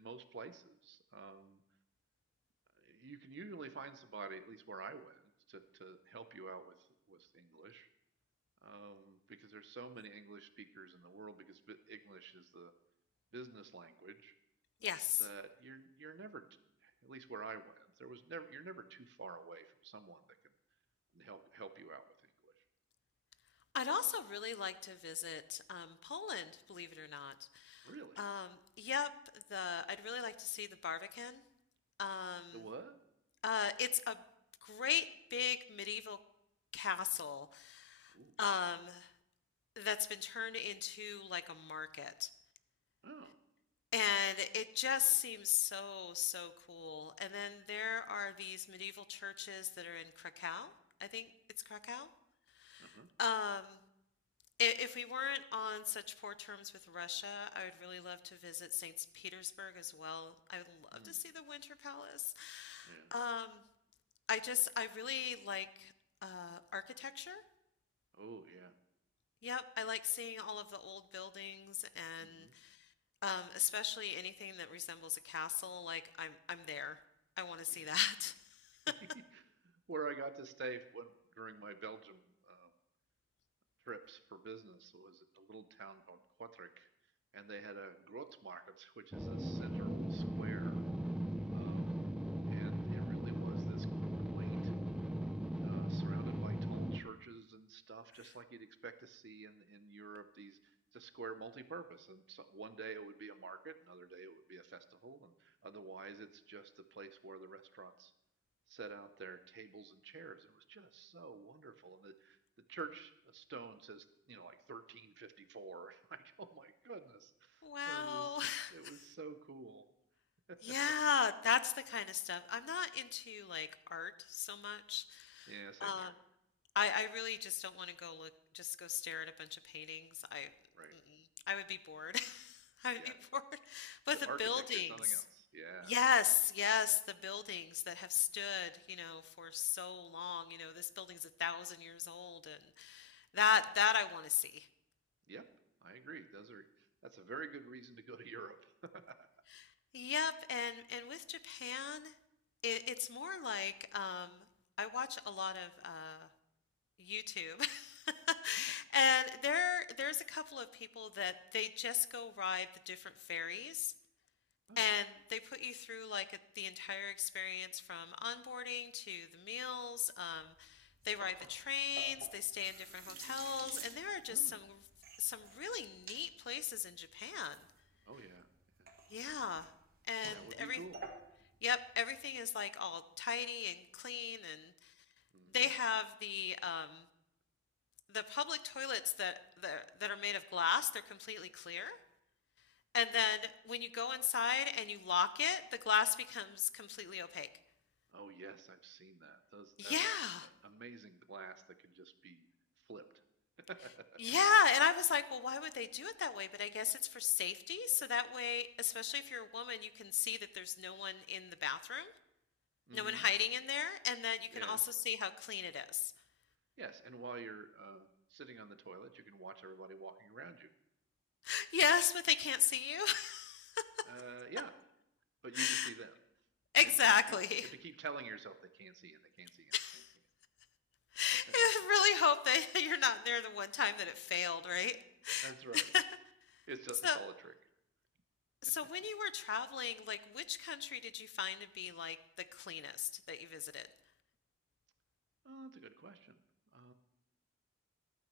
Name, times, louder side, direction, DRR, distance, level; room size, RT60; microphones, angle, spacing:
voice 1, 0.0-1.6 2.8-7.9 8.6-12.7 13.3-14.3 15.2-16.4 16.8-20.2 21.1-22.0 22.4-22.5 27.8-28.2 32.5-33.0 38.1-38.3 43.0-43.4 52.8-53.1 60.9-61.2 62.8-63.1 68.2-68.7 72.2-72.5 77.7-78.0 79.3-82.7 83.8-86.9 87.3-90.8 91.5-92.1 92.5-93.9 94.3-94.7 95.6-108.1 108.7-112.4 112.7-118.4 118.7-119.8 120.5-120.6 125.5-126.1 130.7-131.0 133.0-133.2 134.1-135.9 145.3-145.5 145.8-149.3 158.5-158.7 164.7-164.8 174.3-174.7 178.1-178.5 178.8-178.9 180.3-181.0 185.3-185.6 198.1-200.2 200.6-202.5 202.9-203.2 203.7-203.9 212.9-213.3 214.5-214.8 216.8-220.7 224.0-224.7 225.4-226.1 226.8-226.9 227.3-227.4 227.8-230.0 235.4-235.9 236.7-237.5 245.4-246.4 246.7-246.9, right 4 dB, 65° right, 11 dB, 0.7 m, -50 dB
voice 2, 14.8-15.2 23.7-27.3 27.7-27.8 28.2-28.5 28.8-29.1 29.5-31.4 32.0-32.6 33.4-34.2 34.6-35.0 35.3-36.2 36.7-37.9 38.4-39.1 39.8-42.3 43.9-50.7 51.0-51.3 51.7-52.1 52.7-52.8 53.2-53.8 54.6-58.2 58.4-63.6 64.3-65.9 66.2-67.4 69.4-72.5 73.2-76.9 77.4-78.3 117.6-118.7 120.6-125.5 125.8-126.1 126.8-128.3 128.5-130.5 131.5-132.5 132.8-133.4 133.7-134.9 135.9-144.6 149.9-152.1 152.6-154.4 154.8-156.3 157.0-158.0 158.4-163.9 164.8-166.2 166.6-170.5 171.1-174.8 175.2-177.6 179.1-179.7 180.1-180.8 181.6-184.7 185.5-187.0 188.1-189.3 189.6-192.0 192.9-197.5 199.8-200.5 204.2-212.1 212.9-216.0 221.5-223.7 225.6-225.9 226.7-227.7 229.7-230.1 231.2-235.0 235.2-236.0 237.0-237.2 238.6-242.2 242.5-243.9, left 8 dB, 65° left, 15 dB, 0.5 m, -36 dB
sound 1, 89.1-97.0, right 1 dB, 5° right, 0.5 m, -38 dB
sound 2, 170.3-182.2, right 4 dB, 50° right, 1.2 m, -53 dB
13.5 x 12.0 x 3.1 m, 0.79 s
head